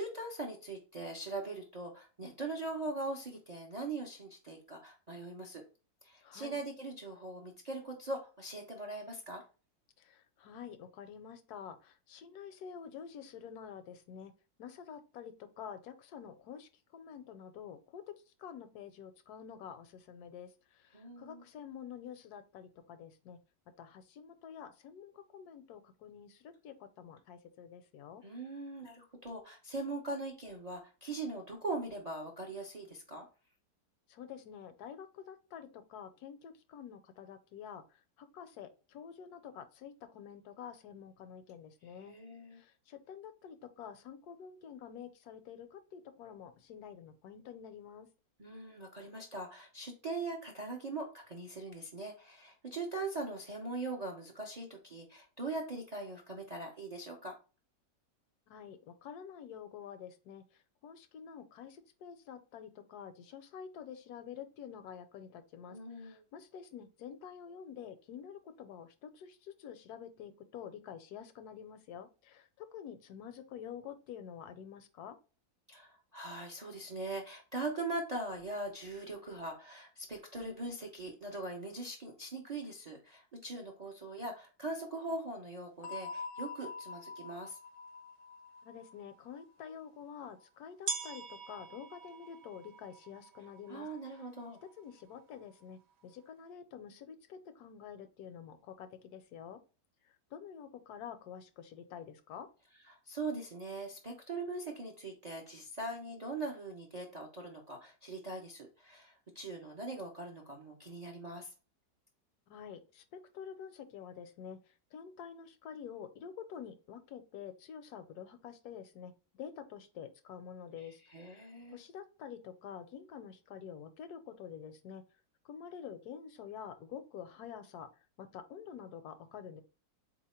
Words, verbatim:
中途半端について調べると、ネットの情報が多すぎて何を信じていいか迷います。信はい。頼できる情報を見つけるコツを教えてもらえますか？はい、わかりました。信頼性を重視するならですね、NASA だったりとか ジャクサ の公式コメントなど公的機関のページを使うのがおすすめです。うー科学ん、専門のニュースだったりとかですね、また発信元や専門家コメントを確認するっていうことも大切ですよ。うーん、なるほど。専門家の意見は記事のどこを見ればわかりやすいですか？そうですね。大学だったりとか研究機関の肩書きや博士、教授などがついたコメントが専門家の意見ですへね。え。出典だったりとか参考文献が明記されているかっていうところも信頼度のポイントになります。うーん、わかりました。出典や肩書きも確認するんですね。宇宙探査の専門用語が難しいとき、どうやって理解を深めたらいいでしょうか？はい。わからない用語はですね、公式の解説ページだったりとか辞書サイトで調べるっていうのが役に立ちまうす。ん、まずですね、全体を読んで気になる言葉を一つ一つ調べていくと理解しやすくなりますよ。特につまずく用語っていうのはありますか？はい、そうですね。ダークマターや重力波、スペクトル分析などがイメージししにくいです。宇宙の構造や観測方法の用語でよくつまずきます。そうですね。こういった用語は図解だったりとか動画で見ると理解しやすくなります。ああ、なるほど。一つに絞ってですね、身近な例と結びつけて考えるっていうのも効果的ですよ。どの用語から詳しく知りたいですか？そうですね。スペクトル分析について実際にどんな風にデータを取るのか知りたいです。宇宙の何がわかるのかも気になります。はい。スペクトル分析はですね、天体の光を色ごとに分けて強さをブロ波化してですね、データとして使うものです。へえ。星だったりとか銀河の光を分けることでですね、含まれる元素や動く速さ、また温度などがわかるんです。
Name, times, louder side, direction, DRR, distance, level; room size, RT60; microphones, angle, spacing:
voice 1, 0.0-5.6 6.0-9.4 20.9-21.4 28.2-33.2 42.0-42.6 48.4-57.4 65.7-66.2 75.7-87.6 93.7-94.6 102.9-111.5 121.1-121.8, right 2 dB, 45° right, 1 dB, 0.5 m, -41 dB
voice 2, 6.2-6.6 10.0-14.3 14.6-23.4 23.8-28.2 34.1-42.2 42.5-48.1 58.5-75.2 88.6-93.9 94.6-99.6 100.3-102.5 112.5-114.6 114.9-121.0 121.3-125.0 125.4-127.9 128.2-129.6, left 8 dB, 80° left, 11 dB, 1.1 m, -48 dB
sound 1, 85.8-90.5, left 4 dB, 65° left, 0.7 m, -46 dB
sound 2, 86.9-87.0 87.8-87.9 89.6-89.7 90.8-96.4, right 4 dB, 60° right, 1.0 m, -45 dB
4.1 x 2.8 x 4.2 m, 0.34 s
omnidirectional pair, 1.7 m